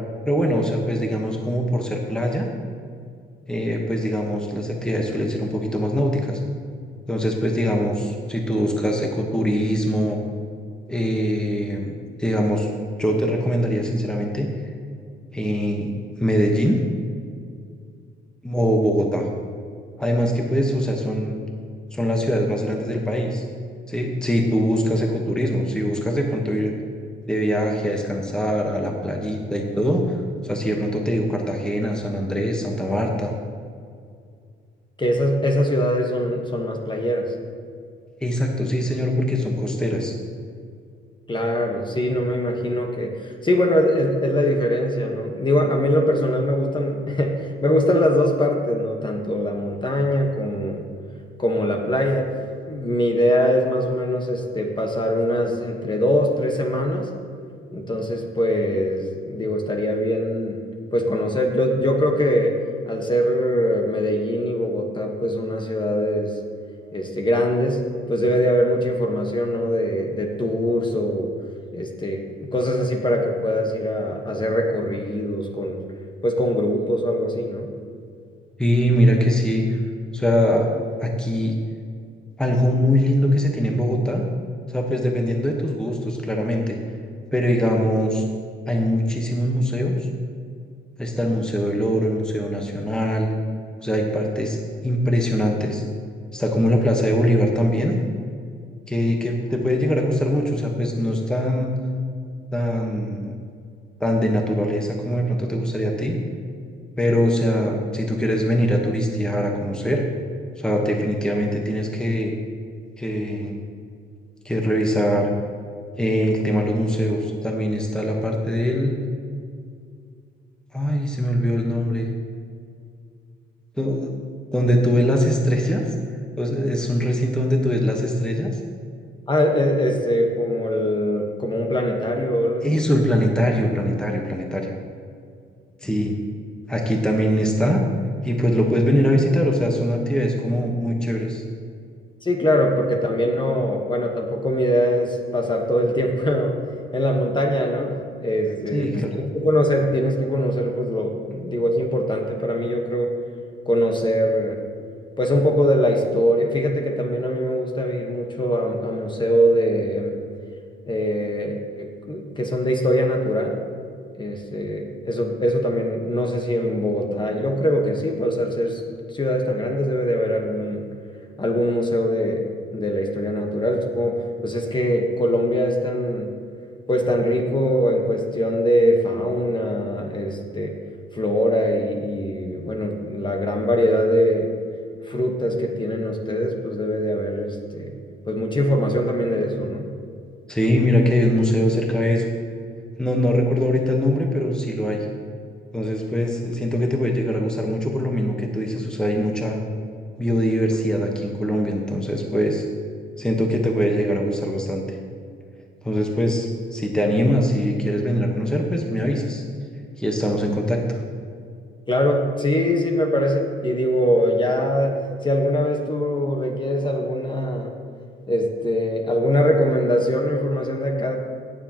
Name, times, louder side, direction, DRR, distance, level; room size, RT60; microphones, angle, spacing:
voice 1, 0.2-2.5 3.5-6.4 7.1-10.2 10.9-12.7 13.0-14.5 15.3-15.9 16.2-16.8 18.4-19.3 20.0-21.4 21.9-23.4 23.9-26.7 27.3-30.2 30.4-33.3 38.2-40.1 78.6-79.8 80.1-80.7 81.0-81.5 82.4-84.2 84.7-86.8 87.3-88.2 88.7-90.0 91.0-93.3 93.8-95.8 96.3-97.9 98.9-101.7 102.5-103.4 104.0-106.2 107.0-110.0 110.6-112.3 113.0-113.6 114.4-115.3 116.0-119.0 120.7-122.1 123.8-124.1 124.5-125.8 126.4-128.6 132.6-134.7 135.8-136.1 136.7-137.8 138.2-141.4 148.7-149.2 190.5-192.3 193.0-195.1 195.7-199.6 200.2-202.6 203.2-205.0 205.8-209.4 210.0-210.8, equal, 5° left, 1 dB, 1.2 m, -22 dB
voice 2, 35.0-37.3 41.3-50.9 51.4-52.2 52.7-57.1 57.7-60.6 60.9-62.5 62.9-66.4 66.9-67.8 68.1-71.3 71.7-72.2 72.5-75.8 76.2-77.7 129.3-132.8 135.8-135.9 142.2-146.5 146.9-153.1 153.7-154.6 155.2-160.2 160.9-163.6 164.2-168.8 169.1-170.9 171.4-172.4 172.7-174.2 174.4-176.3 176.9-180.8 181.1-184.5 185.0-187.9 188.2-189.9 211.9-217.7 218.3-221.1, equal, 25° left, 2 dB, 1.3 m, -22 dB
18.0 x 7.1 x 3.0 m, 2.2 s
cardioid pair, 90°, 20 cm